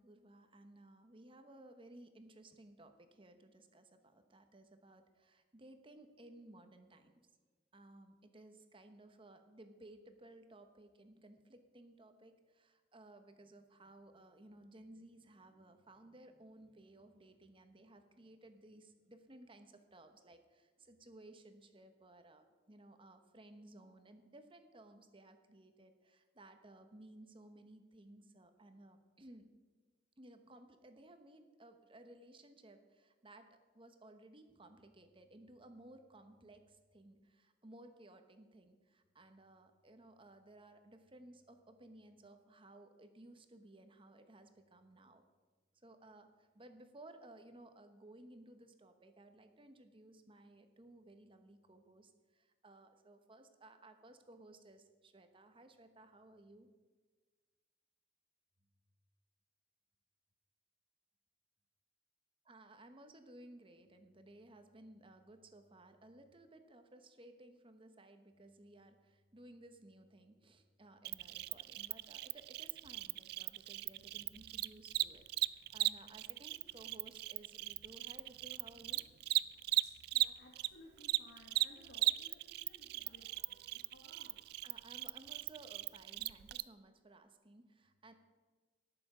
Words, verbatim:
Purva, and uh, we have a very interesting topic here to discuss about. That is about dating in modern times. Um, it is kind of a debatable topic and conflicting topic uh, because of how uh, you know Gen Zs have uh, found their own way of dating, and they have created these different kinds of terms like situationship or uh, you know uh, friend zone, and different terms they have created that uh, mean so many things uh, and uh, you know compl- they have made a, a relationship that was already complicated into a more complex thing, a more chaotic thing. And uh, you know uh, there are difference of opinions of how it used to be and how it has become now. So uh, but before uh, you know uh, going into this topic, I would like to introduce my two very lovely co-hosts. Uh, so first uh, our first co-host is Shweta. Hi Shweta, how are you? Uh, I'm also doing great, and the day has been uh, good so far. A little bit uh, frustrating from the side because we are doing this new thing uh, in the recording, but uh, it, it is fine, like uh, because we are getting introduced to it. And uh, our second co-host is Ritu. Hi Ritu, how are you? Yeah, absolutely fine. And the topic you have chosen is a great topic. And how are you? Uh, I'm I'm also uh, fine. Thank you so much for asking. And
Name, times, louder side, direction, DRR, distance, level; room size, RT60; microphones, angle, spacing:
voice 1, 0.0-7.2 7.7-29.5 30.2-45.2 45.8-56.7 62.4-79.0 84.6-88.1, right 1 dB, 30° right, 8 dB, 1.0 m, -59 dB
Cricket, 71.0-80.7 81.0-86.6, right 16 dB, 60° right, 0.3 m, -37 dB
voice 2, 80.1-84.4, left 1 dB, 75° left, -2 dB, 1.9 m, -61 dB
18.0 x 6.9 x 5.0 m, 1.4 s
head